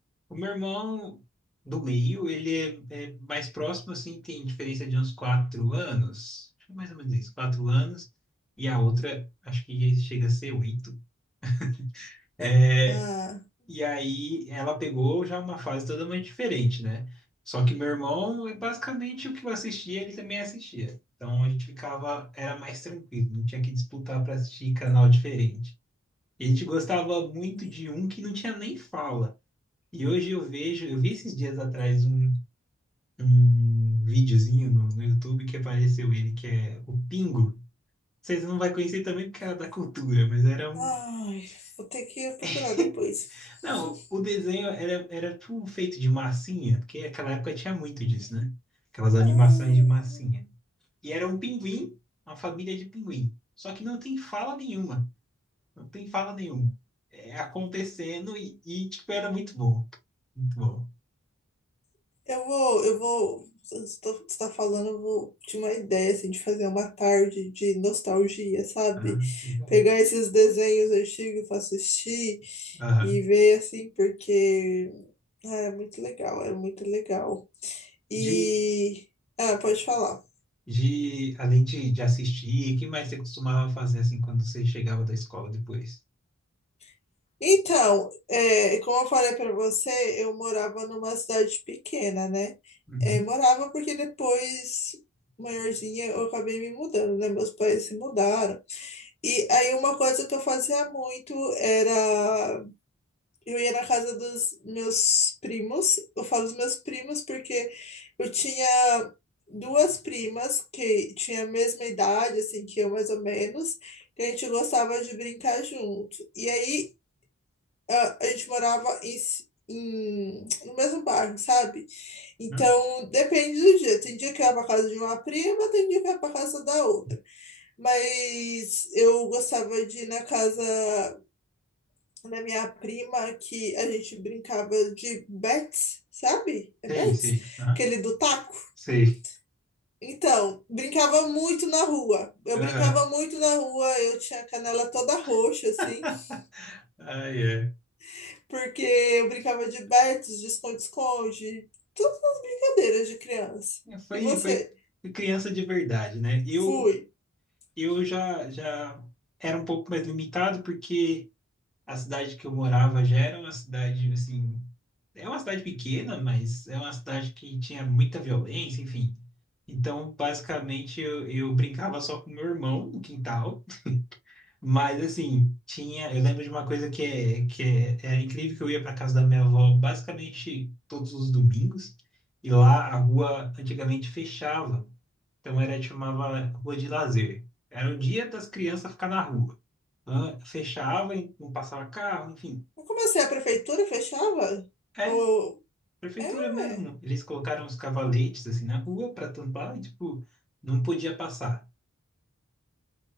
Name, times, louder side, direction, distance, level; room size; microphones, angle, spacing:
voice 1, 0.3-1.2 1.7-8.1 8.6-11.0 11.4-13.1 13.7-17.1 17.5-25.7 26.4-29.3 29.9-32.4 33.2-37.6 38.2-40.9 42.4-43.0 43.3-48.5 48.9-50.5 51.0-51.9 52.3-53.3 53.6-55.1 55.8-56.8 57.1-59.9 60.4-60.9 69.0-69.8 72.8-73.2 78.2-78.5 80.7-86.0 92.9-93.3 122.5-122.7 136.9-137.8 138.8-139.2 142.5-143.0 145.8-147.7 153.9-154.6 155.0-156.9 157.8-159.0 159.4-161.3 161.9-164.7 165.1-169.2 169.7-174.0 174.6-181.9 182.4-184.9 185.4-187.4 187.7-189.5 190.1-192.6 194.9-195.2 196.0-200.2 200.6-201.8, equal, 5° left, 1.9 m, -27 dB
voice 2, 12.9-13.4 40.7-43.1 49.2-49.7 62.3-63.4 63.7-75.0 75.4-79.0 79.4-80.2 87.4-92.5 93.0-95.0 95.4-102.7 103.5-109.1 109.5-116.1 116.4-116.9 117.9-119.4 119.7-127.1 127.4-131.2 132.2-135.9 136.2-137.2 137.8-138.6 140.0-146.0 148.0-151.6 152.0-153.7 154.1-154.6 156.7-157.0 192.9-194.6 195.1-195.5 196.2-196.8, left 2 dB, 30° left, 1.4 m, -26 dB
5.5 x 3.8 x 2.4 m
head